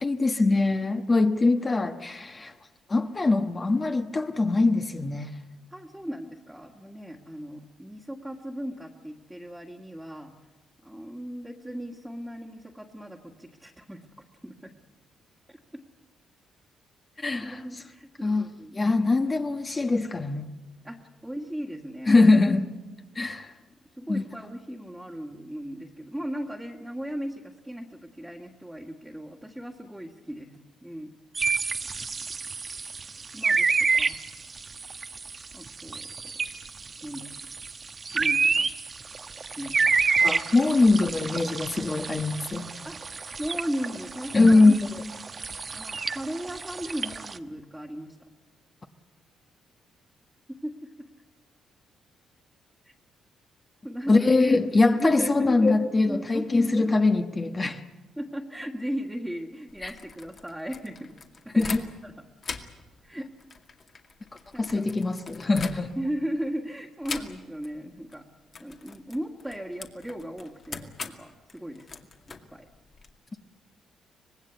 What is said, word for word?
いいですね。うわ、行ってみたい。名古屋の方もあんまり行ったことないんですよね。あ、そうなんですか。もうね、あの味噌カツ文化って言ってる割には、あん別にそんなに味噌カツまだこっち来て食べたことない。そっか。そうそうそういや、そう。なんでも美味しいですからね。あ、美味しいですね。すごいいっぱい美味しいものあるんですけど、まあなんかね、名古屋飯が好きな人と嫌いな人はいるけど、私はすごい好きです。うん。ひつまぶしとか、あと、なんだろう、プリンとか。うん。あ、モーニングのイメージがすごいありますよ。あ、モーニング、確かうん。に、あの、カレー屋さんでもモーニングがありました。そなんで、れ、やっぱりそうなんだっていうのを体験するために行ってみたい。ぜひぜひいらしてください。よかったら。なんかお腹空いてなんか、きます。そうなんですよね。なんか、思ったよりやっぱ量が多くて、なんかすごいです。いっぱい。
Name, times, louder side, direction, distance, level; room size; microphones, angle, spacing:
voice 1, 0.0-2.5 2.9-5.3 17.2-17.6 18.2-18.4 18.7-20.4 22.1-22.7 23.1-23.5 24.1-24.2 40.2-42.7 44.3-45.0 54.1-57.8 59.8-59.9 61.6-61.9 64.6-65.9, left 3 dB, 25° left, 1.2 m, -22 dB
voice 2, 5.7-10.3 10.8-14.1 14.4-14.7 15.5-15.8 17.2-18.8 20.8-22.1 24.0-30.6 30.8-31.1 33.3-34.2 35.5-36.4 37.0-37.3 38.0-38.7 39.6-39.8 42.8-43.0 43.4-44.6 45.7-48.3 50.6-50.9 52.8-52.9 53.8-54.3 55.0-55.5 56.1-56.5 58.2-61.2 61.4-61.7 62.0-62.1 63.0-63.3 64.5-64.8 66.0-68.3 68.6-71.9 72.3-72.7, equal, 5° right, 1.9 m, -37 dB
sound 1, 31.3-47.4, right 4 dB, 35° right, 1.1 m, -29 dB
Deadbolt and Doorknob lock, 59.7-62.1 62.4-66.2 67.0-67.7 68.0-68.2 68.5-73.1, left 4 dB, 45° left, 2.2 m, -41 dB
25.0 x 19.0 x 8.1 m
cardioid pair, 90°, 0 cm